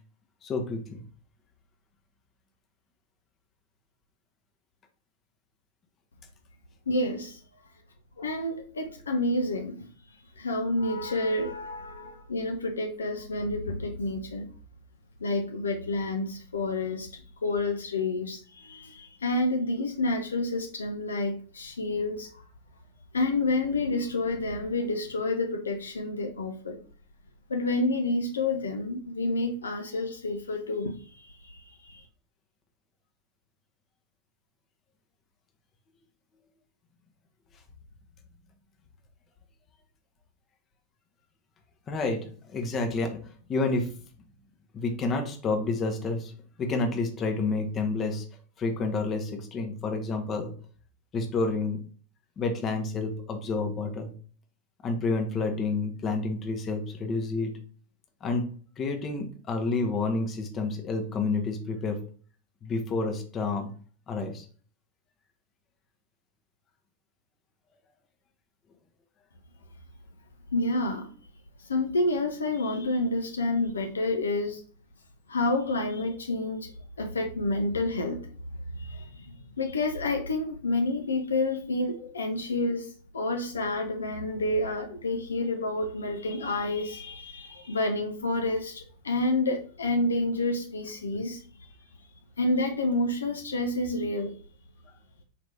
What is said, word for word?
so quickly. Yes, and it's amazing how nature, you know, protect us when we protect nature, like wetlands, forest, coral reefs, and these natural systems like shields. And when we destroy them, we destroy the protection they offer. But when we restore them, we make ourselves safer too. Right, exactly. And even if we cannot stop disasters, we can at least try to make them less frequent or less extreme. For example, restoring wetlands help absorb water and prevent flooding, planting trees helps reduce heat, and creating early warning systems help communities prepare before a storm arrives. Yeah. Something else I want to understand better is how climate change affect mental health, because I think many people feel anxious or sad when they are they hear about melting ice, burning forest, and endangered species, and that emotional stress is real.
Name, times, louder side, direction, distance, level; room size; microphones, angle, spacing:
voice 1, 0.4-1.0 41.9-43.9 44.7-46.3 46.6-48.2 48.6-50.5 51.1-51.8 52.4-54.1 54.8-57.5 58.2-58.4 58.8-62.0 62.6-63.7 64.1-64.4 82.0-82.1, left 3 dB, 25° left, 0.8 m, -29 dB
voice 2, 6.9-7.4 8.2-9.8 10.4-14.5 15.2-22.3 23.1-26.8 27.5-32.0 70.5-71.1 71.6-74.6 75.3-78.2 78.8-91.4 92.4-94.3, left 2 dB, 70° left, 0.5 m, -29 dB
4.1 x 2.9 x 3.4 m
figure-of-eight pair, 90°, 0 cm